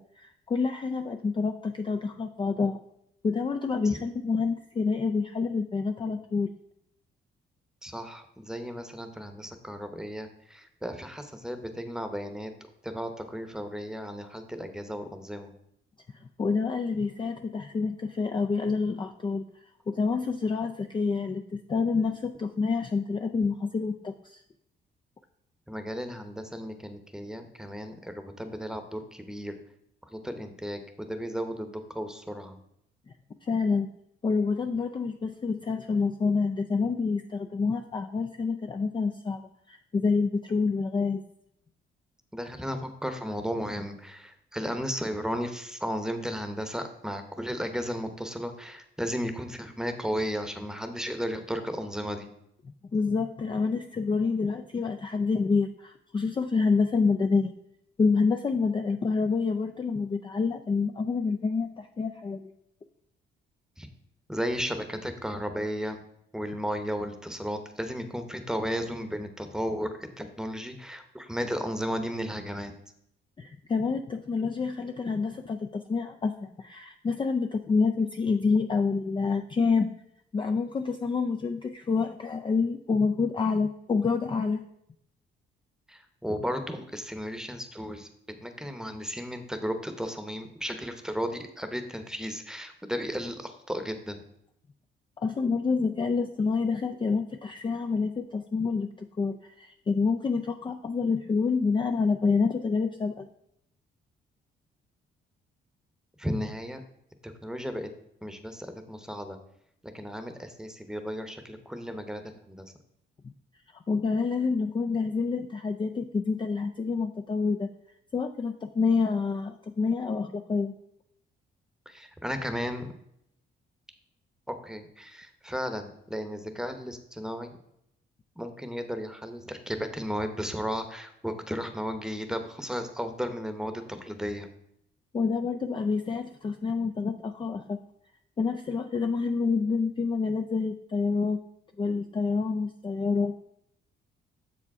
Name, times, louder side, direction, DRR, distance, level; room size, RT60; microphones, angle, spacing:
voice 1, 0.2-2.8 3.2-6.5 16.4-19.4 19.9-24.4 33.4-33.9 34.2-39.4 39.7-41.2 52.9-57.5 58.0-62.5 73.4-79.9 80.3-84.6 95.2-103.3 113.7-117.7 118.1-120.7 135.1-137.8 138.4-141.4 141.8-143.3, left 4 dB, 25° left, 5 dB, 0.4 m, -27 dB
voice 2, 7.8-12.5 12.8-15.5 25.7-29.6 30.0-32.6 42.3-52.3 63.8-63.9 64.3-66.0 66.3-72.7 85.9-88.1 88.4-94.2 106.2-106.8 107.2-107.9 108.2-109.4 109.8-112.7 121.9-122.9 124.5-127.5 128.4-134.5, equal, 5° right, 8 dB, 0.9 m, -34 dB
6.7 x 5.0 x 4.7 m, 0.76 s
cardioid pair, 90°, 20 cm